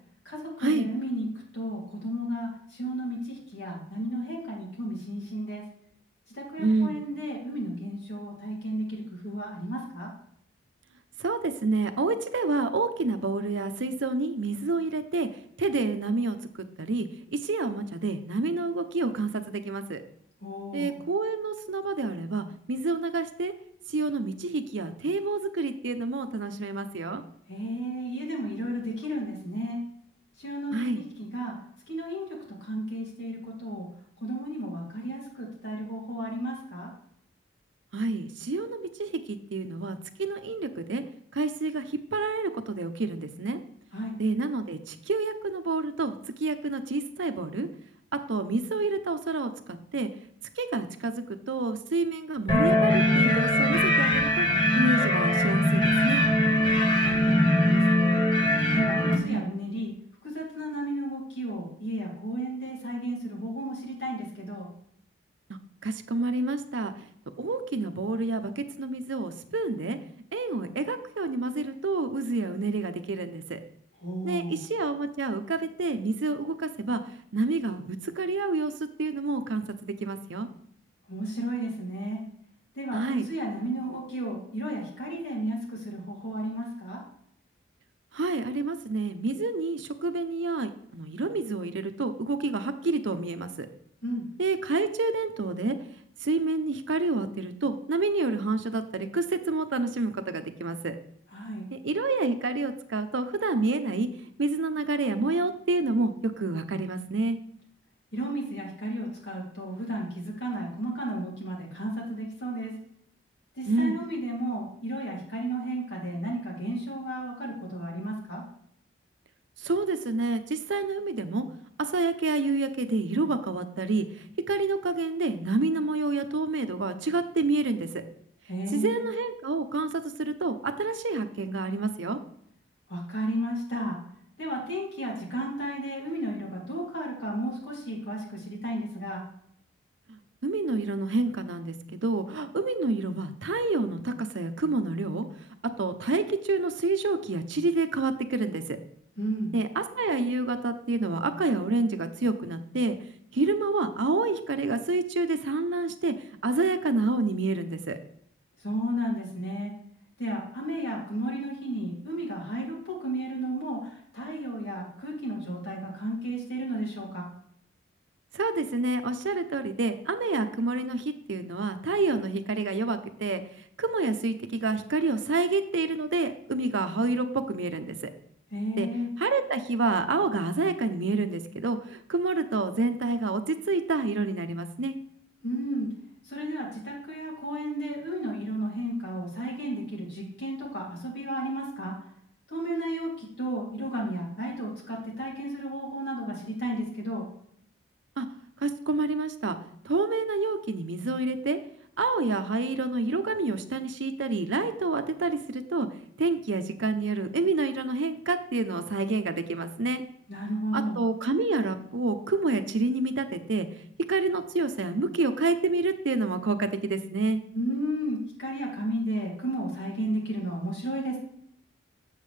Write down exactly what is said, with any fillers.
家族ではい。海に行くと子供が潮の満ち引きや波の変化に興味津々です。自宅や公うん。園で海の現象を体験できる工夫はありますか？そうですね。お家では大きなボウルや水槽に水を入れて手で波を作ったり、石やおもちゃで波の動きを観察できます。おで、お公園の砂場であれば水を流して潮の満ち引きや堤防作りっていうのも楽しめますよ。ー、へえ、家でもいろいろできるんですね。潮の満ちはい。引きが月の引力と関係していることを子供にも分かりやすく伝える方法はありますか？はい、潮の満ち引きっていうのは月の引力で海水が引っ張られることで起きるんですね。はい。でなので地球役のボールと月役の小さいボール、あと水を入れたお皿を使って月が近づくと水面が盛り上がるっていう様子を見せてあげるとイメージがしやすいですね。そうなんですね。では、渦やうねり、複雑な波の動きを家や公園で再現する方法も知りたいんですけど。あ、かしこまりました。大きなボウルやバケツの水をスプーンで円を描くように混ぜると渦やうねりができるんです。ほで、石やおもちゃを浮かべて水を動かせば波がぶつかり合う様子っていうのも観察できますよ。う、面白いですね。では、はい。渦や波の動きを色や光で見やすくする方法はありますか？はい、ありますね。水に食紅やあの色水を入れると動きがはっきりと見えます。うん。で、懐中電灯で水面に光を当てると波による反射だったり屈折も楽しむことができます。はい。で、色や光を使うと普段見えない水の流れや模様っていうのもよくわかりますね。色水や光を使うと普段気づかない細かな動きまで観察できそうです。実うん。際の海でも色や光の変化で何か現象がわかることはありますか？そうですね。実際の海でも朝焼けや夕焼けで色が変わったり、光の加減で波の模様や透明度が違って見えるんです。へえ。自然の変化を観察すると新しい発見がありますよ。わかりました。では、天気や時間帯で海の色がどう変わるかもう少し詳しく知りたいんですが。海の色の変化なんですけど、海の色は太陽の高さや雲の量、あと大気中の水蒸気や塵で変わってくるんです。うん。で、朝や夕方っていうのは赤やオレンジが強くなって、昼間は青い光が水中で散乱して鮮やかな青に見えるんです。そうなんですね。では、雨や曇りの日に海が灰色っぽく見えるのも太陽や空気の状態が関係しているのでしょうか？そうですね、おっしゃる通りで、雨や曇りの日っていうのは太陽の光が弱くて、雲や水滴が光を遮っているので、海が灰色っぽく見えるんです。へで、え。晴れた日は青が鮮やかに見えるんですけど、曇ると全体が落ち着いた色になりますね。うん。それでは、自宅や公園で海の色の変化を再現できる実験とか遊びはありますか？透明な容器と色紙やライトを使って体験する方法などが知りたいんですけど。あ、かしこまりました。透明な容器に水を入れて、青や灰色の色紙を下に敷いたり、ライトを当てたりすると、天気や時間による海の色の変化っていうのを再現ができますね。なるほど。あと、紙やラップを雲や塵に見立てて、光の強さや向きを変えてみるっていうのも効果的ですね。うーん、光や紙で雲を再現できるのは面白いです。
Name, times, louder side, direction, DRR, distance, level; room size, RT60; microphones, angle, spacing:
voice 1, 0.2-1.3 1.5-5.6 6.3-10.1 20.4-21.0 27.5-29.8 30.4-31.6 31.9-33.9 34.2-36.9 43.9-44.1 56.6-58.2 58.7-59.9 60.2-64.7 74.0-74.6 81.1-82.2 82.7-87.0 94.0-94.2 101.3-101.7 108.1-112.7 113.6-118.4 128.5-129.0 132.9-134.0 134.4-139.2 149.2-149.5 158.6-159.7 160.2-167.3 178.5-179.1 185.4-185.9 186.2-191.9 192.5-197.3 210.3-211.0 217.5-221.2, right 1 dB, 65° left, -2 dB, 2.7 m, -33 dB
voice 2, 6.6-6.9 11.2-15.3 15.6-16.4 16.8-20.0 20.7-23.5 23.9-27.2 30.7-31.0 37.9-41.0 41.3-43.6 44.2-47.7 48.3-50.1 50.6-54.5 54.7-56.2 59.2-59.5 65.8-66.9 67.4-70.0 70.3-73.6 74.2-77.0 77.3-80.5 82.9-83.3 88.1-93.7 94.4-95.8 96.2-101.0 101.7-104.1 104.4-107.4 113.7-114.0 119.6-121.5 121.8-124.1 124.5-128.0 128.7-132.2 140.1-145.3 145.8-148.8 149.5-152.9 153.3-156.1 156.4-158.0 168.3-173.4 173.8-178.0 178.8-178.9 179.2-185.0 198.2-198.3 198.6-199.6 199.8-201.6 202.0-205.9 206.2-210.0 210.7-213.7 214.1-217.4, right 3 dB, 80° right, 9 dB, 0.7 m, -28 dB
sound 1, 52.5-59.2, left 1 dB, 25° left, 1.1 m, -22 dB
7.4 x 7.4 x 3.3 m, 0.67 s
head